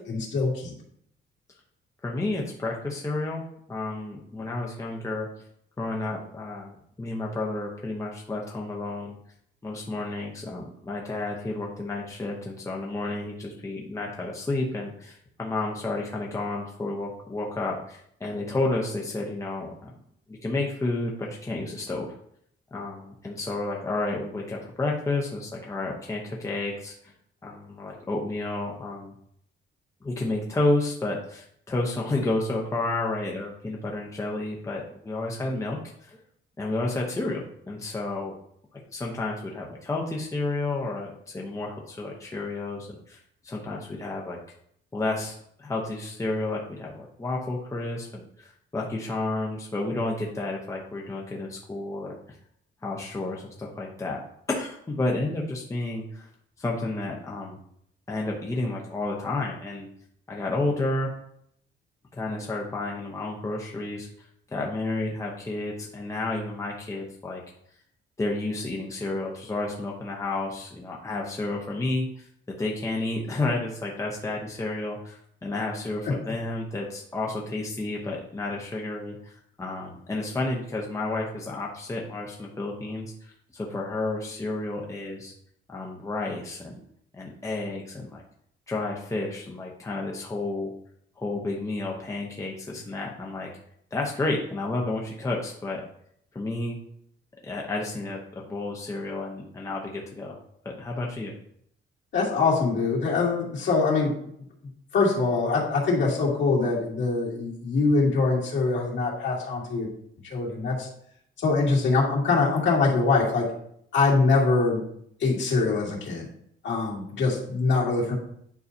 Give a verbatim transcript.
and still keep? For me, it's breakfast cereal. Um, when I was younger, growing up, uh, me and my brother pretty much left home alone most mornings. Um, my dad, he had worked the night shift, and so in the morning he'd just be knocked out of sleep, and my mom was already kind of gone before we woke, woke up. And they told us, they said, you know, you can make food, but you can't use the stove. Um, and so we're like, all right, we wake up for breakfast, and it's like, all right, we can't cook eggs, um, or like oatmeal. Um, we can make toast, but toast only goes so far, right? Or peanut butter and jelly, but we always had milk and we always had cereal. And so like sometimes we'd have like healthy cereal, or I'd say more healthy like Cheerios, and sometimes we'd have like less healthy cereal, like we'd have like Waffle Crisp and Lucky Charms, but we'd only get that if like we're doing good in school or house chores and stuff like that. But it ended up just being something that um, I ended up eating like all the time. And I got older, kind of started buying my own groceries, got married, have kids, and now even my kids, like, they're used to eating cereal. There's always milk in the house. You know, I have cereal for me that they can't eat, right? It's like that's daddy cereal. And I have cereal for them that's also tasty but not as sugary. Um, and it's funny because my wife is the opposite. My wife's from the Philippines, so for her, cereal is um, rice and and eggs and like dried fish and like kind of this whole whole big meal, pancakes, this and that. And I'm like, that's great, and I love it when she cooks. But for me, I I just need a, a bowl of cereal and, and I'll be good to go. But how about you? That's awesome, dude. Uh, So, I mean, first of all, I, I think that's so cool that the you enjoying cereal has not passed on to your children. That's so interesting. I'm, I'm kind of I'm kind of like your wife. Like I never ate cereal as a kid. Um, just not really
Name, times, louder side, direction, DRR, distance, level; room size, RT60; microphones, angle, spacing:
voice 1, 0.1-0.7 76.0-76.1 102.1-104.1 104.9-109.9 110.2-110.9 111.4-113.5 113.9-114.8 115.2-116.3 116.6-118.2, left 3 dB, 60° left, -4 dB, 2.4 m, -23 dB
voice 2, 2.0-3.4 3.7-5.5 5.8-9.1 9.6-19.9 20.3-22.1 22.7-27.1 27.4-29.1 30.0-36.2 36.6-38.3 38.9-43.2 43.4-44.4 44.9-52.4 52.8-54.2 54.5-56.3 56.6-57.6 58.1-59.9 60.3-61.1 62.1-67.4 68.2-85.3 85.7-86.8 87.1-88.2 88.7-90.7 91.2-93.5 93.9-95.8 96.3-96.8 97.4-100.4 100.6-101.3, left 2 dB, 15° left, -1 dB, 0.8 m, -31 dB
9.5 x 5.5 x 2.7 m, 0.69 s
cardioid pair, 165°, 21 cm